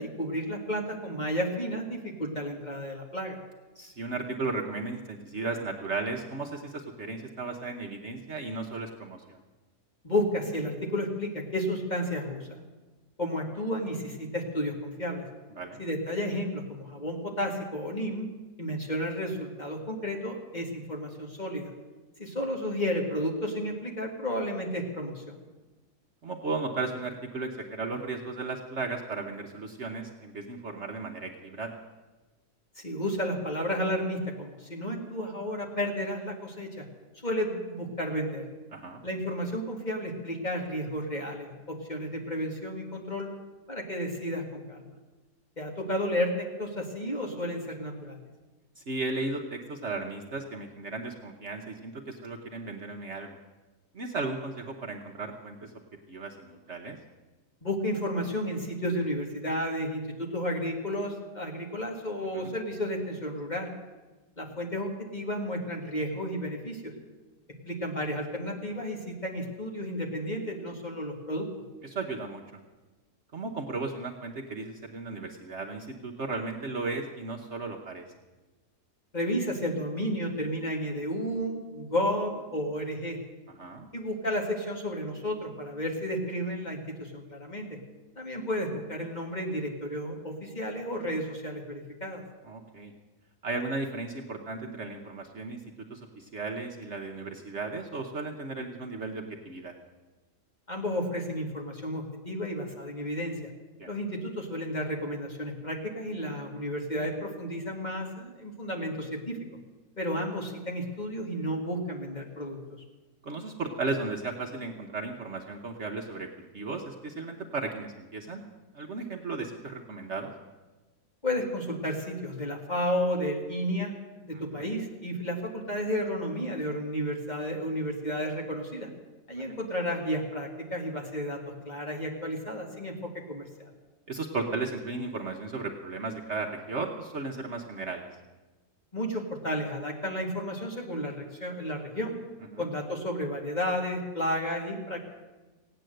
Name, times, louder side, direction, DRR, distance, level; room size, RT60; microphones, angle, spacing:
voice 1, 0.0-3.4 10.0-12.6 13.2-15.2 15.8-18.3 18.6-21.7 22.2-25.3 32.8-36.9 37.2-38.4 39.0-43.3 43.7-44.8 45.6-48.2 57.6-63.7 64.4-66.9 67.7-71.5 79.1-83.2 83.9-87.7 88.2-92.2 100.7-103.3 103.9-109.4 110.0-112.6 121.2-123.9 124.3-128.9 129.3-131.4 131.7-133.7 138.9-142.1 142.6-145.0, equal, 25° left, 1 dB, 1.9 m, -32 dB
voice 2, 3.8-9.4 15.6-15.8 26.2-31.7 38.7-39.0 48.8-53.4 53.9-55.7 56.1-57.0 62.3-62.5 71.8-72.4 73.3-78.1 83.6-83.9 92.4-92.9 93.4-99.8 103.8-103.9 113.2-116.3 116.5-118.4 118.7-120.3 124.3-124.7 129.4-129.5 134.1-138.1 142.5-142.7, right 3 dB, 50° right, 1 dB, 1.2 m, -35 dB
16.5 x 9.3 x 7.8 m, 1.2 s
omnidirectional pair, 1.7 m